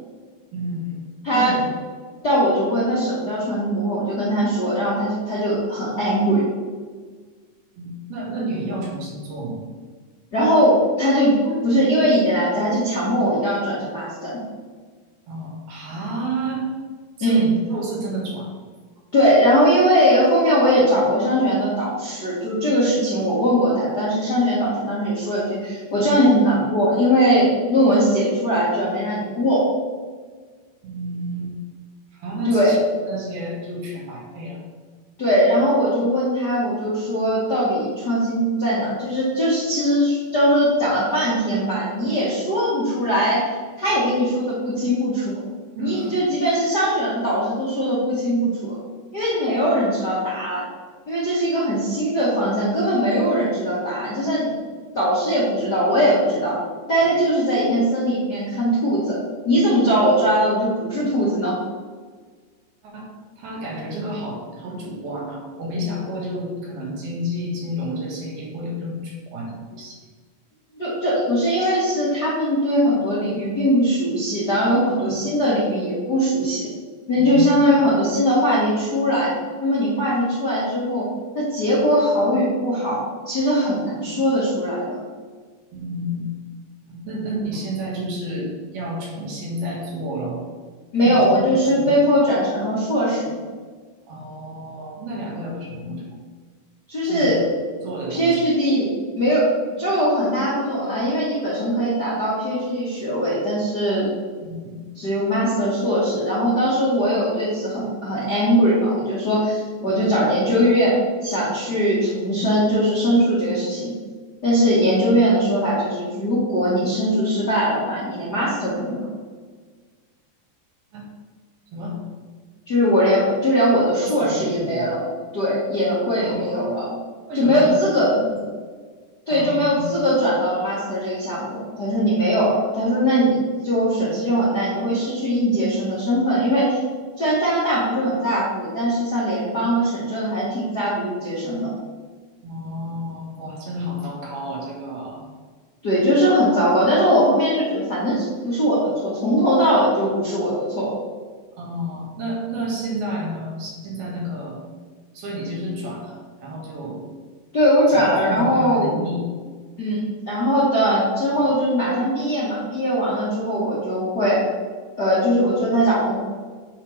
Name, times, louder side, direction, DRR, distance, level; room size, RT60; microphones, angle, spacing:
voice 1, 0.5-1.0 1.3-1.7 7.8-9.6 15.3-16.7 17.2-18.6 30.8-31.5 32.1-32.8 33.0-34.6 45.8-46.2 59.8-59.9 62.8-70.0 75.1-75.2 77.2-77.4 85.7-86.4 86.9-90.4 91.0-92.0 94.1-96.1 97.0-97.3 97.8-98.4 104.4-104.8 109.9-110.3 112.4-112.5 120.9-121.1 121.7-122.0 124.0-125.0 126.2-126.8 127.3-128.4 129.3-130.0 142.4-145.3 151.6-154.6 155.1-157.0 157.9-159.3, right 1 dB, 65° right, -2 dB, 3.4 m, -30 dB
voice 2, 1.2-1.6 2.2-6.5 10.3-14.3 17.2-17.4 19.1-29.6 32.4-32.8 35.2-45.4 45.8-48.8 49.1-50.7 51.1-54.5 54.9-56.6 56.9-59.2 59.4-61.5 70.8-76.7 77.1-79.3 79.6-81.1 81.3-83.0 83.2-85.0 90.9-93.4 96.9-97.5 98.1-99.5 99.8-104.1 105.0-113.9 114.4-119.1 122.7-125.0 125.3-126.9 127.3-128.1 129.3-136.8 137.2-141.7 145.8-150.9 157.5-158.9 159.8-164.4 165.0-166.2, equal, 40° left, -8 dB, 1.4 m, -20 dB
9.7 x 4.4 x 6.5 m, 1.5 s
omnidirectional pair, 5.1 m